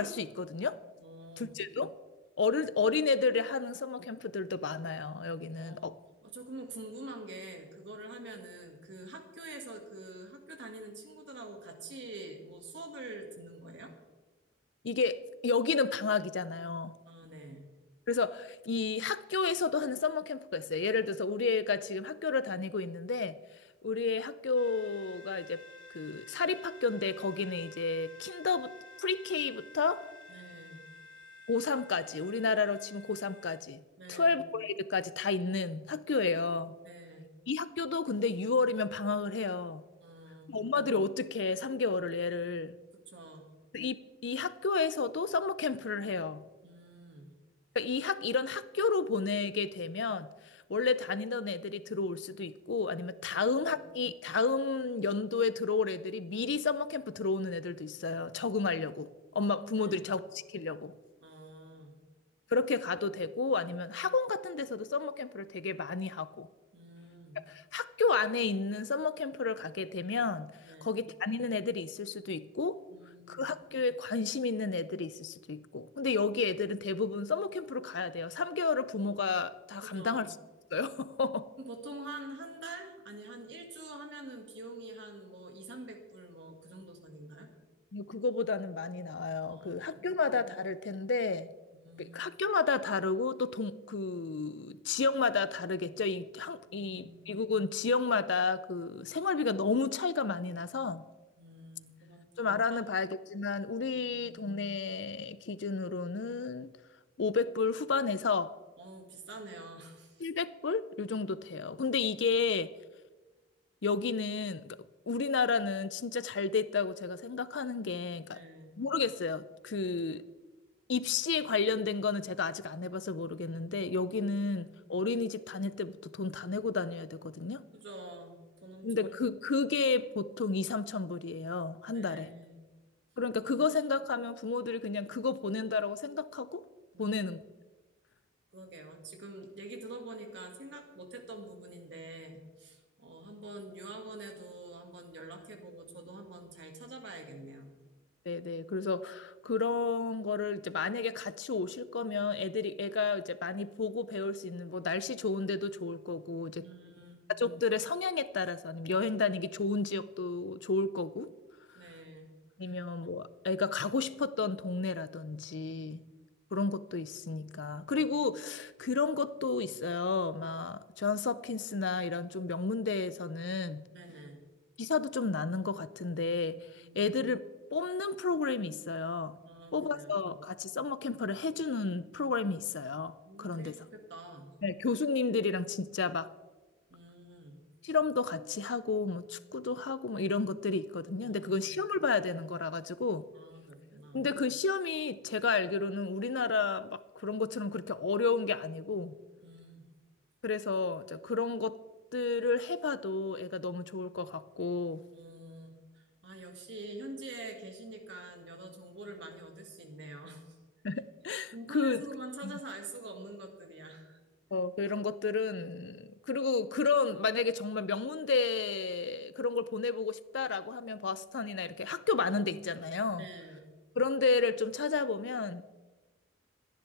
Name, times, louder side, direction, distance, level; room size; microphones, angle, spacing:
voice 1, 0.0-0.8 1.4-1.9 2.4-6.0 14.8-16.9 18.1-23.4 23.8-25.6 25.9-30.0 31.5-33.8 34.1-36.7 37.5-39.8 40.5-42.8 43.7-44.0 44.2-46.4 47.7-50.3 50.7-59.1 59.3-60.9 62.5-66.5 67.5-70.5 70.8-72.8 73.3-80.3 80.7-81.5 87.9-91.5 92.0-101.0 102.4-106.7 107.2-108.5 110.2-112.7 113.8-114.8 115.1-118.4 118.8-120.2 120.9-127.6 128.8-132.3 133.2-136.6 137.0-137.4 148.3-156.6 157.4-161.3 162.6-166.0 166.5-173.8 174.8-177.4 177.7-179.4 179.7-183.7 184.6-186.3 187.8-193.2 194.1-199.1 200.4-201.7 202.1-205.0 210.8-212.0 212.4-212.5 214.5-223.2 224.0-225.6, left 4 dB, 70° left, 0.6 m, -32 dB
voice 2, 1.0-1.6 5.6-5.9 6.2-13.9 17.1-17.7 30.3-30.8 34.0-34.4 36.8-37.3 40.0-40.6 43.1-43.5 46.6-47.4 53.3-53.8 59.8-60.1 61.2-61.9 66.7-67.4 70.6-71.0 72.9-73.5 79.8-80.2 81.6-87.5 89.5-90.2 91.8-92.2 96.6-97.2 101.4-102.3 102.7-102.8 103.8-104.4 108.8-110.2 118.3-118.7 127.7-129.2 131.9-132.6 133.6-133.7 136.9-137.2 138.5-147.7 156.6-157.2 161.7-162.3 162.6-162.7 167.8-168.0 173.9-174.4 176.7-177.1 179.4-180.3 183.3-184.6 186.9-187.6 191.2-191.7 193.3-194.2 199.4-199.9 205.1-210.6 211.5-214.2 223.2-223.7, right 2 dB, 65° right, 2.2 m, -47 dB
sound 1, 24.5-33.6, left 3 dB, 25° left, 1.8 m, -52 dB
26.5 x 10.0 x 3.5 m
head